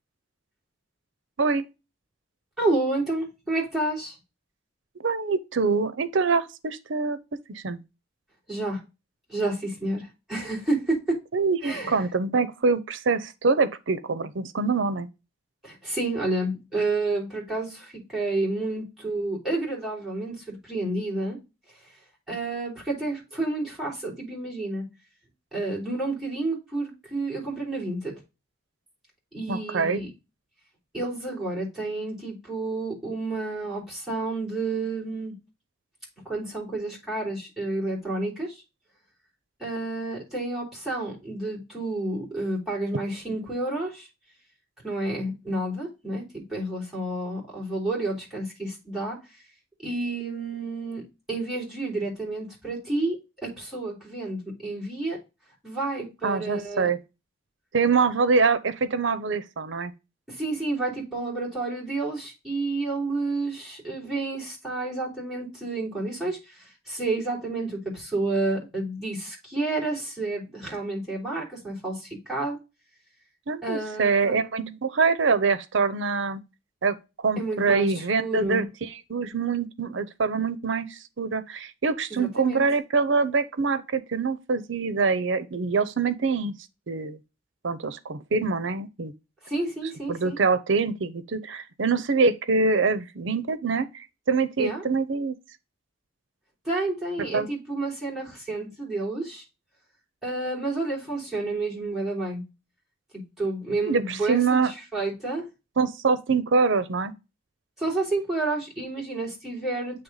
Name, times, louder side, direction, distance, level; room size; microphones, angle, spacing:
voice 1, 2.6-4.2 8.5-8.8 9.3-11.2 11.6-12.0 15.6-21.4 22.3-24.8 25.5-28.1 29.3-30.1 30.9-35.3 36.2-38.6 39.6-44.1 44.8-49.2 49.8-55.2 55.6-56.9 60.3-72.6 73.6-74.4 77.4-78.7 82.1-82.6 89.4-90.4 94.6-94.8 96.6-99.4 100.2-102.4 103.1-105.5 107.8-110.0, right 2 dB, ahead, 3.3 m, -30 dB
voice 2, 5.0-7.2 7.5-7.8 11.3-15.1 29.5-30.0 56.2-57.0 57.7-59.9 73.5-76.4 76.8-86.5 86.9-87.2 87.6-89.1 90.1-95.3 97.3-97.5 103.8-104.7 105.8-107.1, right 4 dB, 70° right, 0.6 m, -25 dB
8.6 x 3.3 x 3.9 m
head